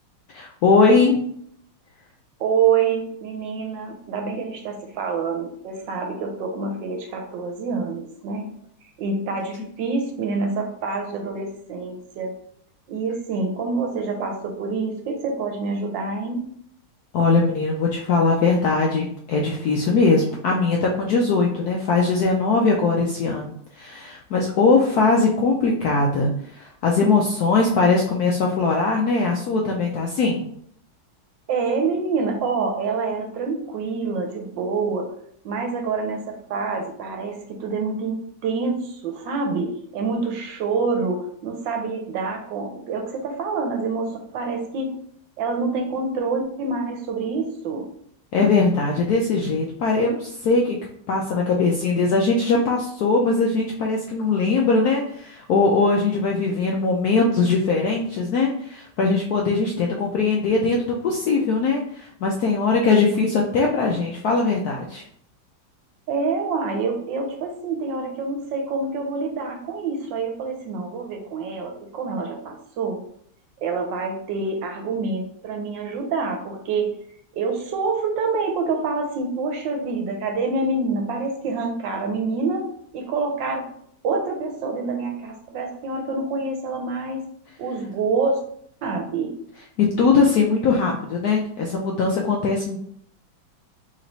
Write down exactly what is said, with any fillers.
Oi, Oi, menina, ainda bem que a gente está se falando. Você sabe que eu tô com uma filha de quatorze anos, né? E tá difícil, menina, essa fase de adolescência. E assim, como você já passou por isso, o que que você pode me ajudar, hein? olha, menina, vou te falar a verdade, é difícil mesmo. A minha tá com dezoito, né? Faz dezenove agora esse ano. Mas ô fase complicada. As emoções parecem que começam a aflorar, né? A sua também tá assim? É, menina, ó, ela era tranquila, de boa, mas agora nessa fase parece que tudo é muito intenso, sabe? É muito choro, não sabe lidar com. É o que você tá falando, as emoções, parece que ela não tem controle mais sobre isso. É verdade, é desse jeito. Pare- Eu não sei o que que passa na cabecinha deles. A gente já passou, mas a gente parece que não lembra, né? Ou, ou a gente vai vivendo momentos diferentes, né? Para a gente poder, a gente tenta compreender dentro do possível, né? Mas tem hora que é difícil até pra gente, fala a verdade. É, uai, eu, eu, tipo assim, tem hora que eu não sei como que eu vou lidar com isso. Aí eu falei assim, não, vou ver com ela, porque como ela já passou, ela vai ter argumento para me ajudar, porque eu sofro também, porque eu falo assim, poxa vida, cadê minha menina? Parece que arrancaram a menina e colocaram outra pessoa dentro da minha casa. Parece que tem hora que eu não conheço ela mais, os gostos, sabe? E tudo assim, muito rápido, né? Essa mudança acontece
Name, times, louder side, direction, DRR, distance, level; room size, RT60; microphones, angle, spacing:
voice 1, 0.3-1.2 17.1-30.4 48.3-50.8 51.1-65.0 89.8-92.8, left 4 dB, 75° left, -1 dB, 0.9 m, -20 dB
voice 2, 2.4-8.5 9.0-12.3 12.9-16.4 31.5-35.1 35.4-45.0 45.4-47.9 66.1-73.0 73.6-77.0 77.3-83.7 84.0-87.3 87.6-88.4 88.8-89.3, right 4 dB, 70° right, 3 dB, 1.3 m, -26 dB
3.3 x 3.1 x 3.9 m, 0.65 s
omnidirectional pair, 2.2 m